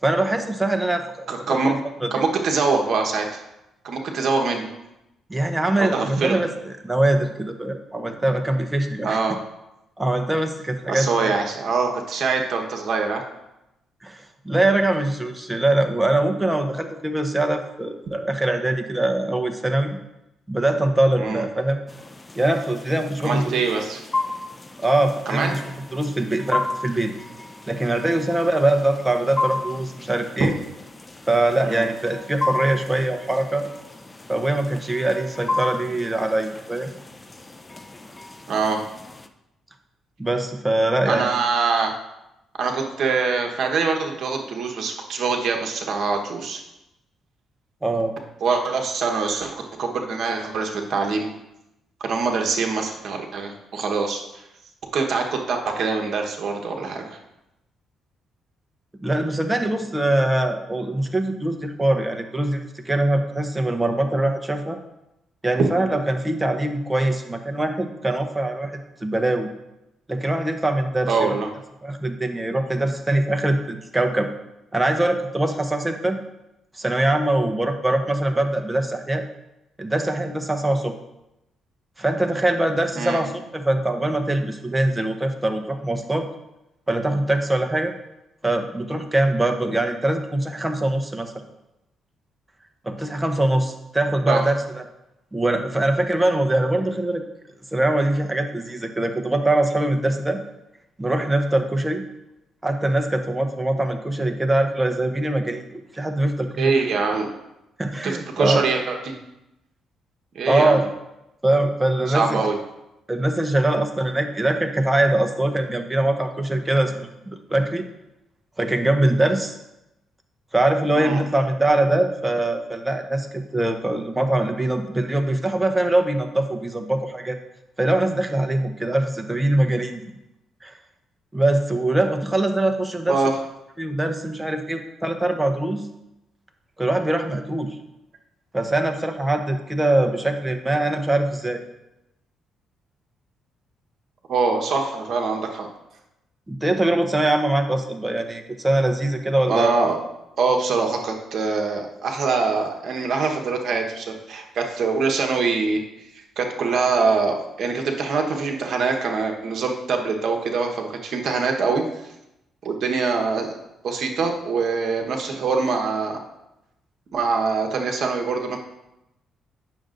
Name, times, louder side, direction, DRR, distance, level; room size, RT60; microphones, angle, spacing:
voice 1, 0.0-2.1 5.3-9.2 10.0-11.3 14.0-20.0 20.5-21.8 22.3-23.6 24.8-25.6 25.9-27.1 27.7-30.5 31.3-33.7 34.3-36.9 40.2-41.4 47.8-48.1 59.0-64.8 65.4-69.5 70.1-71.3 71.8-74.3 74.7-76.2 76.7-79.3 79.8-80.9 82.0-86.3 86.9-87.9 88.4-91.3 92.8-94.8 95.3-97.2 97.7-100.4 101.0-102.0 102.6-106.7 107.8-108.6 110.5-110.8 111.4-112.5 113.1-117.8 118.6-119.6 120.5-127.4 127.8-130.0 130.6-130.8 131.3-133.2 133.8-135.8 136.8-137.8 138.5-141.6 146.5-149.8, right 1 dB, 15° right, 5 dB, 0.8 m, -22 dB
voice 2, 1.3-1.7 2.1-3.4 3.8-4.7 5.8-6.4 9.0-9.4 10.9-13.2 21.2-21.4 23.2-24.0 25.3-25.6 31.6-31.9 38.5-38.8 41.1-41.9 42.6-46.6 48.4-51.3 52.0-54.2 54.9-57.2 71.1-71.5 82.9-83.2 94.3-94.4 106.6-107.3 108.0-109.2 110.3-110.9 112.1-112.6 121.0-121.2 133.1-133.4 144.3-145.7 149.5-150.0 150.4-155.8 156.4-161.8 162.6-163.6 163.8-166.2 167.1-168.6, right 4 dB, 65° right, 3 dB, 1.1 m, -24 dB
sound 1, 21.9-39.3, left 2 dB, 20° left, 0.5 m, -33 dB
9.0 x 6.6 x 2.6 m, 0.91 s
cardioid pair, 90°, 0 cm